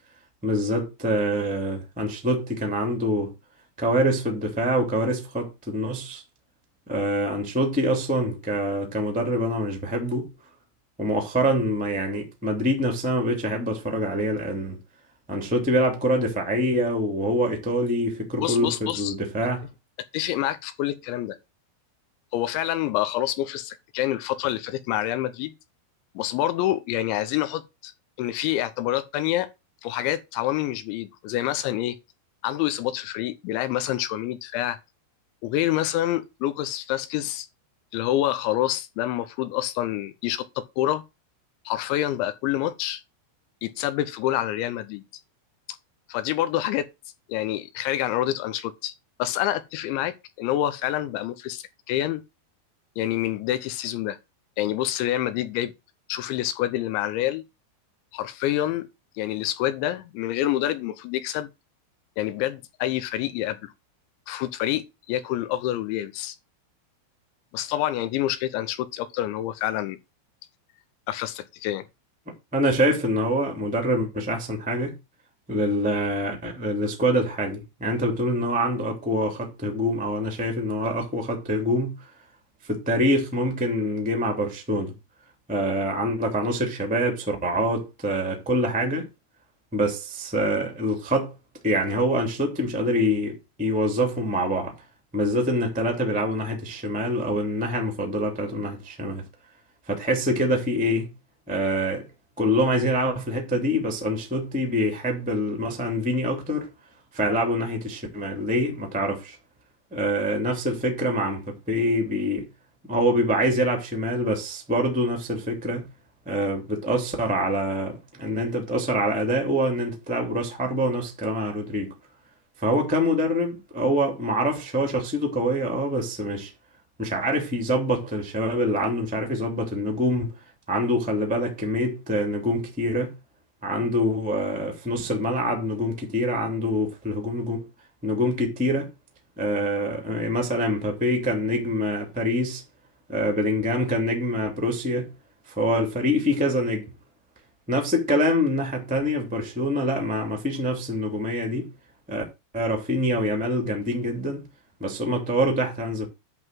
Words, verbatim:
بالذات آه، أنشيلوتي كان عنده كوارث في الدفاع وكوارث في خط النص. آه، أنشيلوتي أصلا ك- كمدرب أنا مش بحبه. ومؤخرا ما يعني مدريد نفسها ما بقتش أحب أتفرج عليها، لأن أنشيلوتي بيلعب كرة دفاعية وهو إيطالي فكره بص كله بص في بص الدفاع. اتفق معاك في كل الكلام ده. هو فعلا بقى خلاص مفلس تكتيكيا الفتره اللي فاتت مع ريال مدريد، بس برضه يعني عايزين نحط ان في اعتبارات تانية وحاجات عوامل مش بايده، زي مثلا ايه، عنده اصابات في الفريق، بيلعب مثلا شواميني دفاع، وغير مثلا لوكاس فاسكيز اللي هو خلاص ده المفروض اصلا يشطب كوره، حرفيا بقى كل ماتش يتسبب في جول على ريال مدريد. فدي برضو حاجات يعني خارج عن إرادة أنشيلوتي. بس أنا أتفق معاك إن هو فعلا بقى مفلس تكتيكيا يعني من بداية السيزون ده. يعني بص ريال مدريد جايب، شوف السكواد اللي مع الريال، حرفيا يعني السكواد ده من غير مدرب المفروض يكسب. يعني بجد أي فريق يقابله المفروض فريق ياكل الأخضر واليابس. بس طبعا يعني دي مشكلة أنشيلوتي أكتر، إن هو فعلا أفلس تكتيكيا. أنا شايف إن هو مدرب مش أحسن حاجة لل... للسكواد الحالي. يعني أنت بتقول إن هو عنده أقوى خط هجوم، أو أنا شايف إن هو أقوى خط هجوم في التاريخ ممكن جه مع برشلونة. آه عندك عناصر شباب، سرعات، آه كل حاجة. بس آه الخط يعني هو أنشيلوتي مش قادر ي- يوظفهم مع بعض، بالذات إن التلاتة بيلعبوا ناحية الشمال، أو الناحية المفضلة بتاعتهم ناحية الشمال. فتحس كده في إيه، آه كلهم عايزين يلعبوا في الحتة دي، بس أنشيلوتي بيحب ال- مثلا فيني أكتر، فيلعبوا ناحية الشمال ليه ما تعرفش. آه، نفس الفكرة مع مبابي بي هو بيبقى عايز يلعب شمال، بس برضه نفس الفكرة. آه، بتأثر على ان انت بتأثر على أدائه، وان انت تلعب براس حربة، ونفس الكلام على رودريجو. فهو كمدرب هو معرفش، هو شخصيته قوية اه بس مش مش عارف يظبط الشباب اللي عنده، مش عارف يظبط النجوم. عنده خلي بالك كمية آه، نجوم كتيرة. عنده آه، في نص الملعب نجوم كتيرة، عنده في الهجوم نجوم نجوم كتيرة. آه، مثلا مبابي كان نجم باريس، آه، بلينجهام كان نجم بروسيا. فهو الفريق فيه كذا نجم. نفس الكلام من الناحية التانية في برشلونة، لا ما ما فيش نفس النجومية دي. آه، رافينيا ويامال جامدين جدا، بس هما اتطوروا تحت هانز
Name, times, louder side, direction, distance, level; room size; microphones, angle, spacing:
voice 1, 0.4-3.3 3.8-6.2 6.9-10.3 11.0-14.8 15.3-19.7 72.5-74.9 75.5-81.9 82.6-84.9 85.5-89.1 89.7-91.3 91.6-94.7 95.1-99.2 99.9-101.1 101.5-102.0 102.4-106.7 107.1-109.3 109.9-112.5 112.8-115.9 116.2-121.9 122.6-126.5 127.0-130.3 130.7-133.1 133.6-137.6 138.0-138.9 139.4-142.6 143.1-145.1 145.5-146.9 147.7-151.7 152.1-152.2 152.5-154.4 154.8-156.0, equal, 5° right, 0.8 m, -25 dB
voice 2, 18.4-19.1 20.1-21.4 22.3-25.5 26.2-27.9 28.2-29.5 29.8-32.0 32.4-34.8 35.4-37.5 37.9-41.0 41.7-43.0 43.6-45.0 46.1-46.9 47.3-48.9 49.2-52.2 53.0-54.2 54.6-55.7 56.1-57.4 58.1-58.9 59.2-61.5 62.2-63.7 64.3-66.4 67.5-70.0 71.1-71.9, left 13 dB, 80° left, 2.9 m, -27 dB
11.0 x 3.8 x 7.6 m
omnidirectional pair, 5.7 m